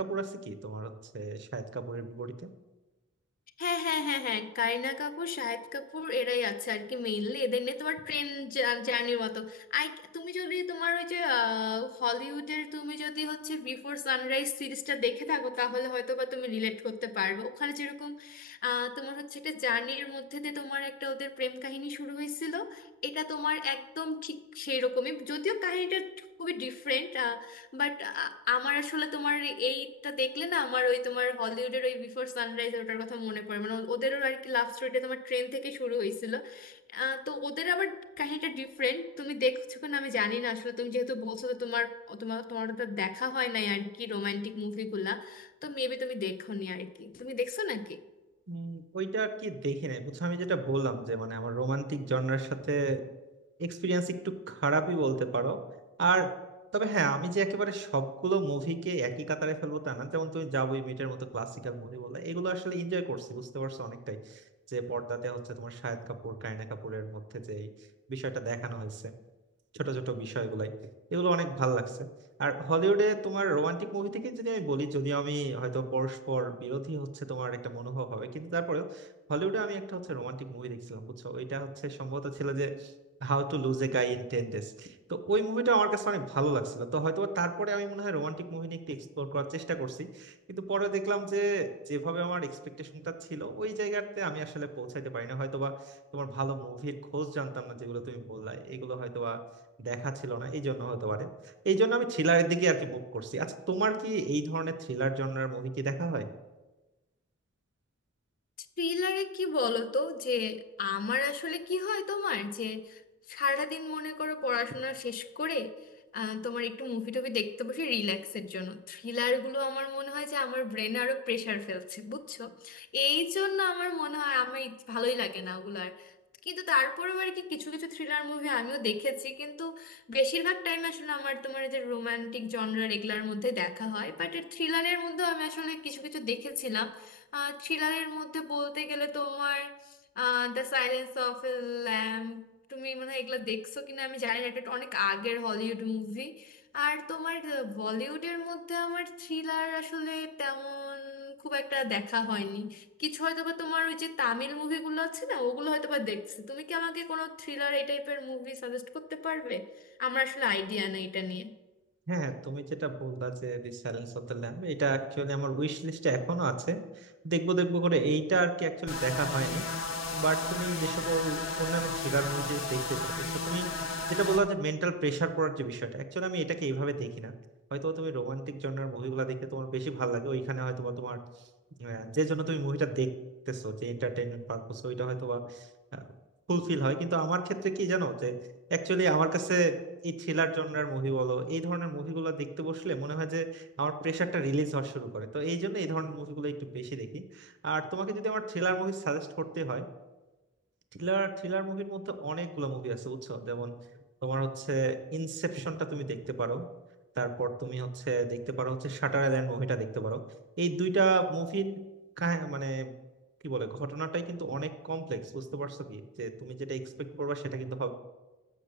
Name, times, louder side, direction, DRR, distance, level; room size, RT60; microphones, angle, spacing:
voice 1, 0.0-2.5 48.5-53.0 53.6-55.6 56.0-56.3 56.7-64.4 64.7-67.2 67.5-67.7 68.1-69.0 69.7-70.7 71.1-72.1 72.4-82.9 83.2-92.5 92.8-95.7 96.1-99.4 99.8-101.3 101.6-106.3 162.1-169.7 170.1-177.3 177.7-181.2 181.8-183.1 183.5-185.7 185.9-186.1 186.5-188.4 188.7-189.8 190.0-199.9 201.0-203.7 204.2-206.7 207.2-210.2 210.6-211.8 212.2-212.9 213.4-217.9, right 3 dB, 60° right, 12 dB, 0.6 m, -31 dB
voice 2, 3.6-26.1 26.4-48.0 108.8-113.0 113.3-115.7 116.1-126.1 126.5-139.7 140.2-142.4 142.7-159.6 160.0-161.5, left 5 dB, 45° left, 12 dB, 0.4 m, -32 dB
sound 1, 168.9-174.4, left 3 dB, 70° left, 0.8 m, -34 dB
6.7 x 6.6 x 6.6 m, 1.1 s
head